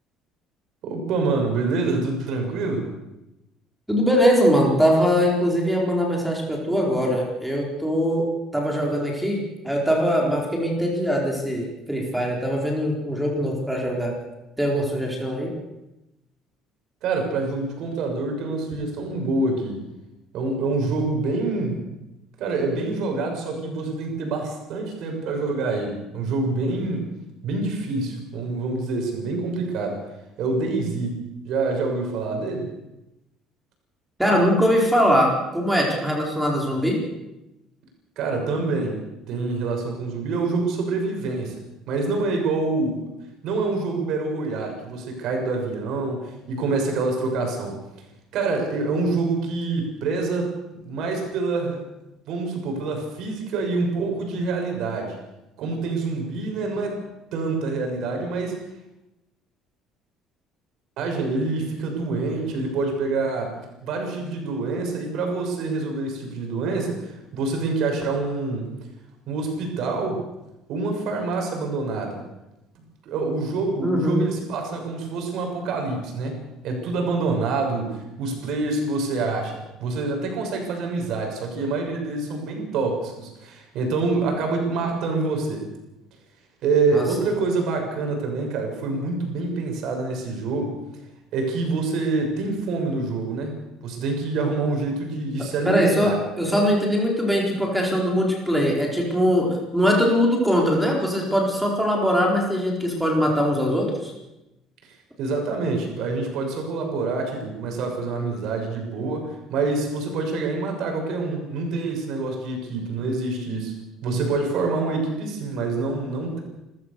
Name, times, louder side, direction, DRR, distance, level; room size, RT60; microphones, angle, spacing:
voice 1, 0.8-2.9 17.0-19.8 20.3-21.8 22.4-27.1 27.4-30.0 30.4-32.7 38.2-39.0 39.3-41.6 41.9-43.1 43.4-47.8 48.3-50.5 50.8-51.8 52.3-55.2 55.6-57.0 57.3-58.6 61.0-63.6 63.8-68.7 69.3-70.2 70.7-72.2 72.7-76.4 76.6-79.5 79.8-85.7 86.6-90.8 91.3-93.5 93.8-96.2 105.2-113.7 114.0-116.4, right 3 dB, 55° right, 3 dB, 6.4 m, -26 dB
voice 2, 3.9-8.3 8.5-9.4 9.6-14.1 14.6-15.5 34.2-37.0 73.8-74.2 86.9-87.0 95.6-104.1, equal, 5° right, -1 dB, 4.5 m, -21 dB
29.0 x 14.5 x 6.9 m, 0.94 s
cardioid pair, 170°, 0 cm